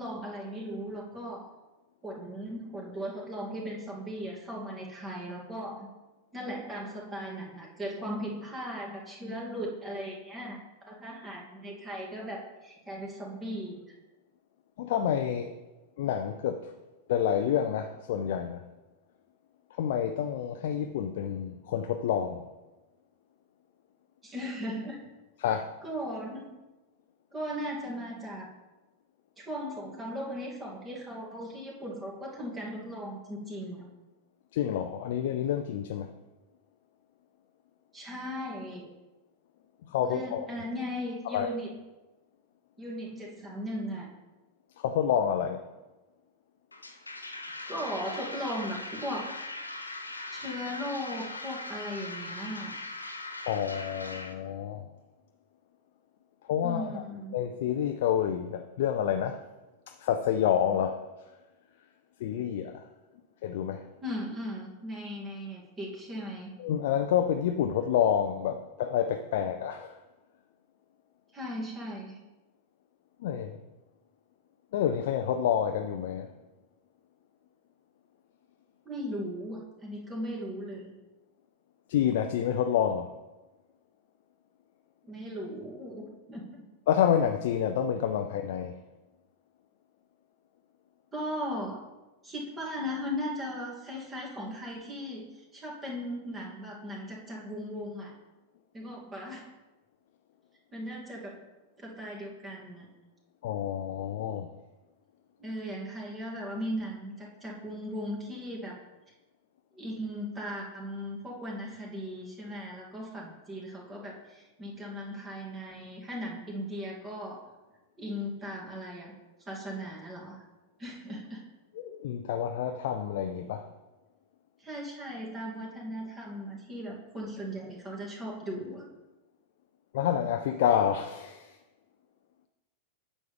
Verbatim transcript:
ลองอะไรไม่รู้แล้วก็ขนขนตัวทดลองที่เป็นซอมบี้อะเข้ามาในไทยแล้วก็นั่นแหละตามสไตล์หนังอะเกิดความผิดพลาดแบบเชื้อหลุดอะไรอย่างเงี้ยแล้วทหารในไทยก็แบบกลายเป็นซอมบี้แล้วทำไมหนังเกือบหลายๆเรื่องนะส่วนใหญ่นะทำไมต้องให้ญี่ปุ่นเป็นคนทดลองฮะก็ก็น่าจะมาจากช่วงสงครามโลกครั้งที่สองที่เขาที่ญี่ปุ่นเขาก็ทำการทดลองจริงๆอะ จริงเหรออันนี้เรื่องนี้เรื่องจริงใช่ไหมใช่เขาทก็ดลองอันนั้นไงอะไรยูนิตยูนิตเจ็ดสามหนึ่งอ่ะเขาทดลองอะไรอ่ะก็ทดลองแบบพวกเชื้อโรคพวกอะไรอย่างเงี้ยอ๋อเพราะอืว่าในมซีรีส์เกาหลีอะเรื่องอะไรนะสัตว์สยองเหรอซีรีส์อ่ะเคยดูไหมอืมอืมในในเน็ตฟลิกใช่ไหมอืมอันนั้นก็เป็นญี่ปุ่นทดลองแบบอะไรแปลกๆอ่ะใช่ใช่นี่แล้วเดี๋ยวนี้เขายังทดลองอะไรกันอยู่ไหมอะไม่รู้อ่ะอันนี้ก็ไม่รู้เลยจีนนะจีนไม่ทดลองเหรอไม่รู้แล้วทำไมหนังจีนเนี่ยต้องเป็นกำลังภายในก็คิดว่านะมันน่าจะคล้ายๆของไทยที่ชอบเป็นหนังแบบหนังจักรๆวงๆอ่ะนึกออกปะ มันน่าจะแบบสไตล์เดียวกันน่ะอ๋อเอออย่างไทยก็แบบว่ามีหนังจากจากวงวงที่แบบอิงตามพวกวรรณคดีใช่ไหมแล้วก็ฝั่งจีนเขาก็แบบมีกำลังภายในถ้าหนังอินเดียก็อิงตามอะไรอ่ะศาสนาเหรออืมตามวัฒนธรรมอะไรอย่างงี้ปะใช่ใช่ตามวัฒนธรรมอะที่แบบคนส่วนใหญ่เขาจะชอบดูอะแล้วถ้าหนังแอฟริกา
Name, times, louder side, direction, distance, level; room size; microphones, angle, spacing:
voice 1, 0.0-1.5 2.0-5.9 6.3-10.6 10.9-14.0 24.2-25.1 25.8-26.6 27.3-28.5 29.4-33.8 37.9-38.9 40.0-41.7 42.8-44.1 47.7-49.2 50.3-52.7 56.6-57.4 64.0-66.5 71.3-72.2 78.8-80.9 85.0-86.4 91.1-91.8 92.2-98.1 98.7-99.5 100.7-101.4 101.8-102.9 105.4-108.8 109.7-117.5 118.0-120.4 120.8-121.4 124.6-128.8, equal, 20° right, 2.6 m, -37 dB
voice 2, 14.8-15.5 16.0-16.7 17.1-18.6 19.8-22.5 25.4-25.7 34.5-36.1 39.9-40.5 41.3-41.5 44.8-45.6 53.5-54.9 56.5-57.0 57.3-59.4 59.9-61.0 62.2-62.9 63.4-63.8 66.6-70.0 73.2-73.6 74.7-76.3 81.9-83.1 86.9-88.8 103.4-104.5 121.8-123.7 129.9-131.5, left 9 dB, 60° left, 0.4 m, -28 dB
sound 1, 46.7-54.3, left 2 dB, 90° left, 0.8 m, -40 dB
9.3 x 7.2 x 3.4 m
figure-of-eight pair, 95°, 0 cm